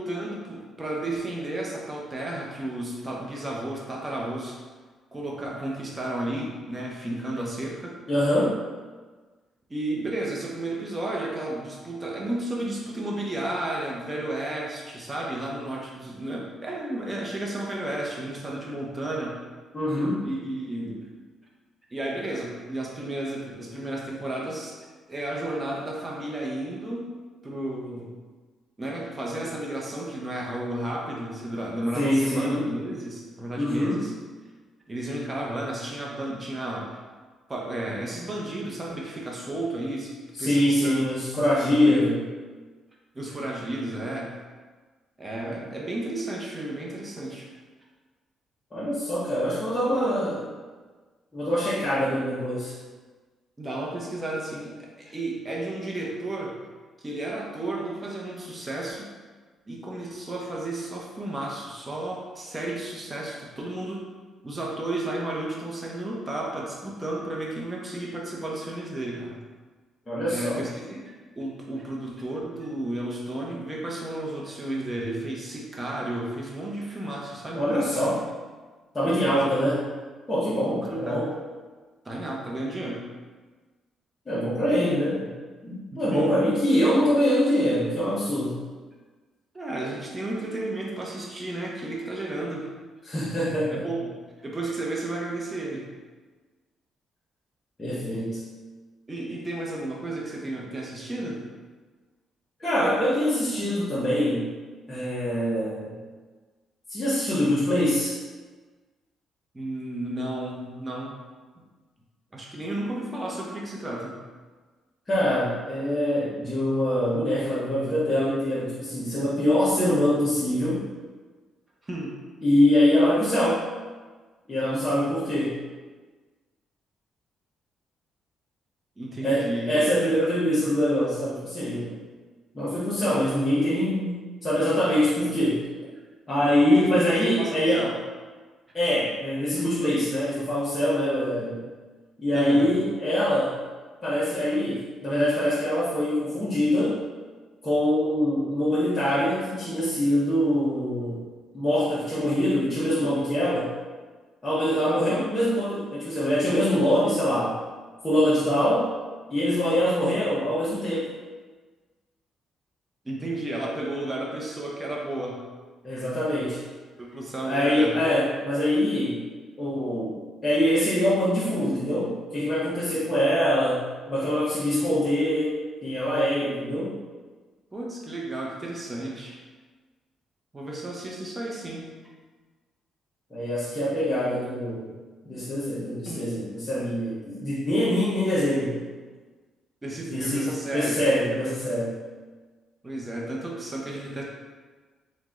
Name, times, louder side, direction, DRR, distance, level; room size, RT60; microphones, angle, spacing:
voice 1, 0.0-4.6 5.1-8.0 9.7-19.4 20.2-21.1 21.9-24.7 25.1-27.0 27.4-28.1 28.8-34.1 34.9-37.0 37.5-40.1 40.4-42.1 43.1-44.4 45.2-47.5 53.6-56.6 57.0-59.1 59.7-64.1 64.4-69.4 70.3-71.0 71.4-78.2 79.3-79.6 80.7-81.2 82.0-83.1 85.9-86.4 89.5-92.7 93.7-94.2 94.4-95.9 99.1-101.4 109.5-111.1 111.6-111.7 112.3-114.2 121.8-122.2 129.0-129.8 136.7-137.9 142.3-142.7 163.0-165.4 167.0-168.0 177.7-179.4 180.5-181.9 186.0-186.3 189.8-190.9 191.3-191.7 192.8-194.2, right 1 dB, 20° right, -3 dB, 1.0 m, -33 dB
voice 2, 8.1-8.5 19.7-20.2 31.9-32.7 33.6-34.1 40.4-42.2 48.7-50.5 51.3-52.7 70.1-70.6 77.6-78.2 78.9-79.8 80.3-81.3 84.3-85.3 85.6-88.6 93.0-93.9 97.8-98.4 102.6-104.5 104.9-105.9 106.9-108.1 115.1-120.8 122.4-123.6 124.5-125.6 129.2-131.9 132.5-135.6 136.3-137.9 138.7-141.7 142.2-143.5 144.0-147.0 147.6-151.2 151.5-153.7 154.4-157.5 158.0-158.9 159.3-161.1 165.8-166.6 167.4-169.2 169.6-175.5 175.8-177.0 183.3-184.9 185.2-188.8 190.1-191.9, equal, 20° left, -10 dB, 1.2 m, -24 dB
3.5 x 3.1 x 3.7 m, 1.4 s
cardioid pair, 90°, 0 cm